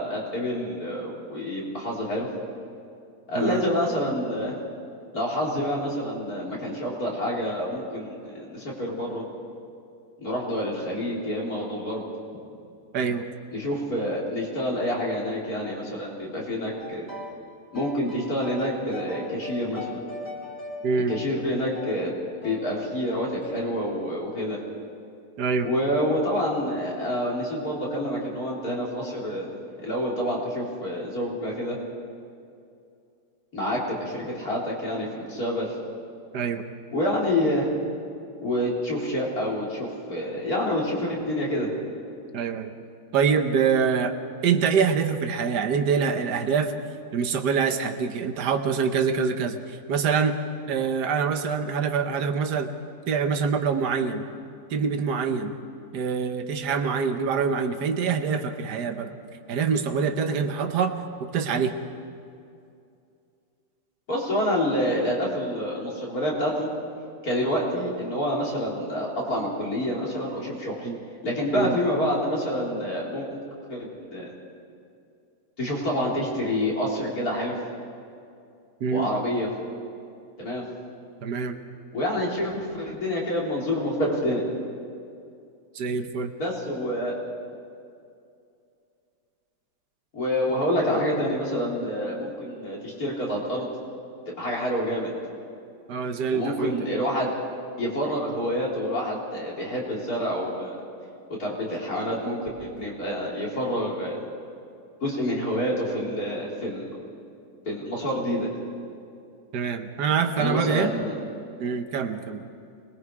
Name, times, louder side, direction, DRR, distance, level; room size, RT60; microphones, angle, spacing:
voice 1, 0.0-2.3 3.3-4.5 5.1-9.2 10.2-12.0 13.5-17.1 17.7-20.0 21.1-22.1 22.4-24.6 25.6-29.5 29.8-31.8 33.5-35.7 36.9-37.7 38.4-41.7 64.1-66.7 67.2-70.9 71.2-73.4 73.7-74.3 75.6-77.5 78.9-79.5 80.4-80.6 81.9-84.4 86.4-87.1 90.1-93.7 94.4-95.1 96.3-97.3 97.8-100.8 101.4-104.2 105.0-106.9 107.7-108.5 110.4-111.1, equal, 60° left, -4 dB, 4.4 m, -27 dB
voice 2, 12.9-13.3 20.8-21.1 25.4-25.7 36.3-36.6 42.3-42.7 43.1-44.1 44.4-46.7 47.1-50.4 50.7-52.7 53.1-54.3 54.7-55.6 55.9-59.2 59.5-61.8 70.8-71.0 71.5-71.8 78.8-79.1 81.2-81.6 85.7-86.3 95.9-96.9 109.5-110.9 111.6-112.5, right 6 dB, 75° right, 6 dB, 1.6 m, -25 dB
sound 1, 16.8-17.4 17.7-22.0 22.4-22.7 23.1-23.7, left 1 dB, 35° left, 3.4 m, -39 dB
26.0 x 20.5 x 4.8 m, 2.5 s
omnidirectional pair, 1.8 m